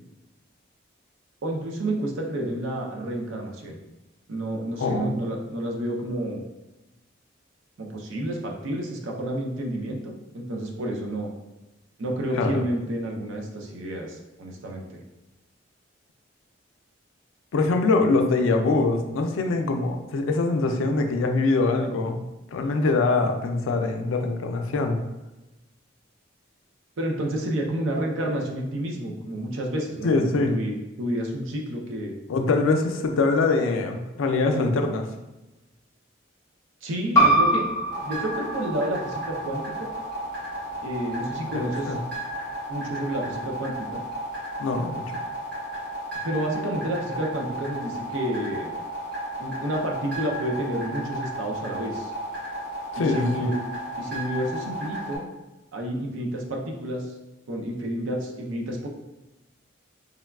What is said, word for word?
O incluso me cuesta creer en la reencarnación. No, no sé, no, no, la- no las veo como, como posibles, factibles, escapan a mi entendimiento. Entonces, por eso no, no creo Claro. fielmente en alguna de estas ideas, honestamente. Por ejemplo, los déjà vus, ¿no sienten como esa sensación de que ya has vivido algo? Realmente da a pensar en la reencarnación. Pero entonces sería como una reencarnación en ti mismo, como muchas veces, ¿no? Sí, Como que tu, sí. vi- tu vida es un ciclo que O tal vez se te habla de realidades alternas. sí, yo creo que, yo creo que por el lado de la física cuántica, eh, no sé si conoces Interesante. mucho sobre la física cuántica, No, no mucho. pero básicamente la física cuántica nos dice que un- una partícula puede tener muchos estados a la vez. Y Sí, si sí, el uni- sí. y si el universo es infinito, hay infinitas partículas con infinitas, infinitas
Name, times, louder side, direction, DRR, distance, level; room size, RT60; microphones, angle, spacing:
voice 1, 1.4-3.8 4.3-6.4 7.8-11.3 12.0-15.0 27.0-32.1 36.8-37.6 38.1-39.9 40.8-42.0 42.7-44.0 46.2-48.8 49.4-52.1 53.0-53.6 54.0-55.3 55.7-57.1 57.5-58.9, right 1 dB, 80° right, 0 dB, 0.5 m, -30 dB
voice 2, 4.8-5.2 12.3-12.6 17.5-22.2 22.5-25.0 30.0-30.6 32.3-35.1 41.5-42.0 44.6-45.0 52.9-53.5, left 3 dB, 90° left, 5 dB, 0.4 m, -23 dB
sound 1, 37.1-42.3, right 1 dB, 15° left, 0.6 m, -26 dB
sound 2, 37.9-55.2, right 1 dB, 60° right, 1.2 m, -34 dB
3.4 x 2.2 x 2.3 m, 1.0 s
head